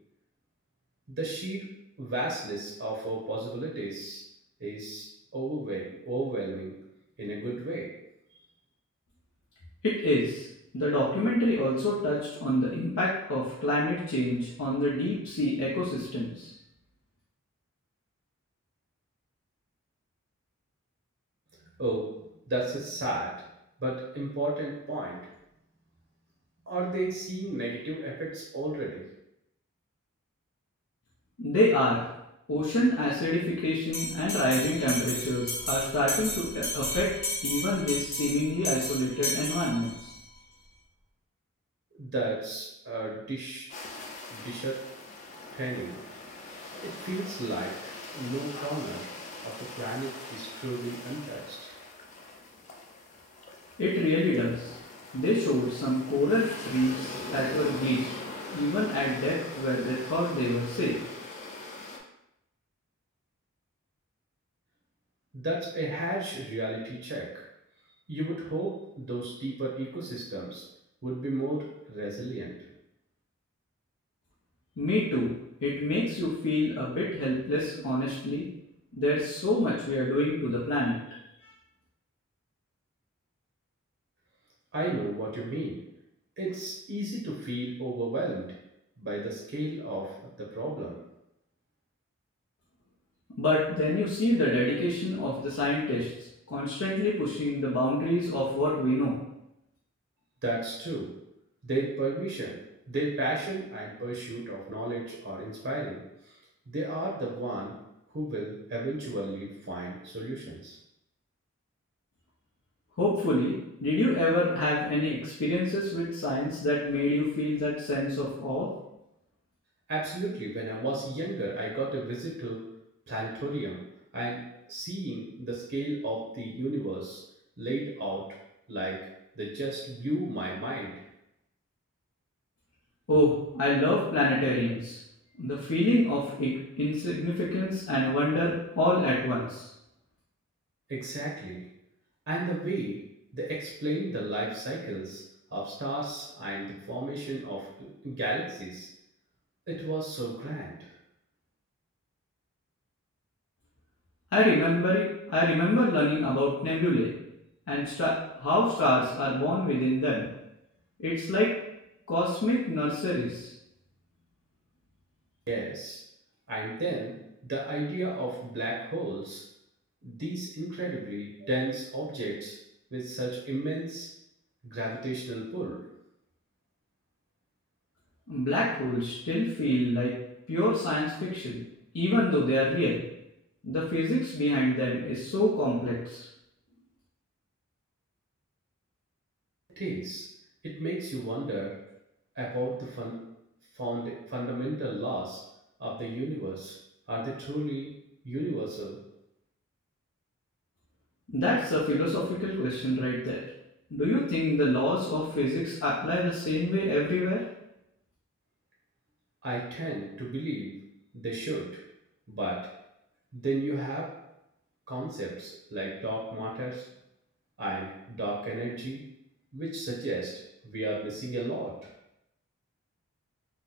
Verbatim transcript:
The sheer vastness of our possibilities is overwhelm- overwhelming in a good way. It is. The documentary also touched on the impact of climate change on the deep sea ecosystems. Oh, that's a sad but important point. Are they seeing negative effects already? They are. Ocean acidification and rising temperatures are starting to a- affect even these seemingly isolated environments. That's uh, dish, disheartening. It feels like no corner of the planet is truly untouched. It really does. They showed some coral reefs that were bleached, even at depth where they thought they were safe. That's a harsh reality check. You would hope those deeper ecosystems would be more resilient. Me too. It makes you feel a bit helpless, honestly. There's so much we are doing to the planet. I know what you mean. It's easy to feel overwhelmed by the scale of the problem. But then you see the dedication of the scientists constantly pushing the boundaries of what we know. That's true. Their permission, their passion and pursuit of knowledge are inspiring. They are the one who will eventually find solutions. Hopefully, did you ever have any experiences with science that made you feel that sense of awe? Absolutely. When I was younger, I got a visit to planetarium and seeing the scale of the universe laid out like that just blew my mind. Oh, I love planetariums. The feeling of ig- insignificance and wonder all at once. Exactly. And the way they explain the life cycles of stars and the formation of galaxies, it was so grand. I remember I remember learning about nebulae and sta- how stars are born within them. It's like cosmic nurseries. Yes. And then the idea of black holes, these incredibly dense objects with such immense gravitational pull. Black holes still feel like pure science fiction, even though they are real. The physics behind them is so complex. It is. It makes you wonder about the fun, found, fundamental laws of the universe. Are they truly universal? That's a philosophical question right there. Do you think the laws of physics apply the same way everywhere? I tend to believe they should, but then you have concepts like dark matters and dark energy, which suggest we are missing a lot.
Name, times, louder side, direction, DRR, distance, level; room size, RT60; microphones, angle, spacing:
voice 1, 1.1-1.6 2.0-4.2 4.6-5.1 5.3-6.7 7.2-7.9 21.8-22.1 22.5-23.3 23.8-25.2 26.7-29.0 42.0-43.7 44.3-44.8 45.5-46.0 46.8-49.1 49.4-51.7 65.3-67.5 68.1-70.6 71.0-72.5 84.7-85.8 86.4-88.5 89.0-91.0 100.4-101.1 101.6-102.6 102.9-106.4 106.7-107.7 108.1-110.8 119.9-122.6 123.1-123.8 124.1-124.4 124.7-127.2 127.6-128.2 128.7-129.0 129.4-130.9 140.9-141.6 142.3-143.0 143.3-145.2 145.5-148.9 149.7-150.9 165.5-166.0 166.5-167.1 167.4-169.4 170.0-172.6 172.9-174.1 174.6-175.8 189.8-190.3 190.6-191.7 192.4-193.2 193.7-195.4 195.8-196.7 197.1-197.9 198.2-199.0 209.4-210.7 211.1-211.8 212.3-212.6 213.3-214.1 214.9-216.9 217.6-219.0 219.5-220.3 220.6-221.9, right 2 dB, 55° right, -3 dB, 0.5 m, -33 dB
voice 2, 9.8-10.5 10.7-16.5 31.4-32.1 32.5-37.1 37.4-40.1 53.8-54.7 55.1-58.1 58.5-61.0 74.8-75.3 75.6-78.5 78.9-81.0 93.4-96.1 96.5-99.2 113.0-118.7 133.1-135.0 135.4-139.7 154.3-157.1 157.7-160.3 161.0-161.5 162.1-163.5 178.3-180.2 180.5-181.6 181.9-183.0 183.6-186.3 201.3-203.4 203.9-207.4, left 1 dB, 85° left, -6 dB, 0.6 m, -27 dB
Bell, 33.9-40.2, left 1 dB, 15° left, 0.7 m, -34 dB
sound 1, 43.7-62.0, left 2 dB, 35° left, 0.3 m, -42 dB
2.7 x 2.0 x 3.9 m, 0.83 s
head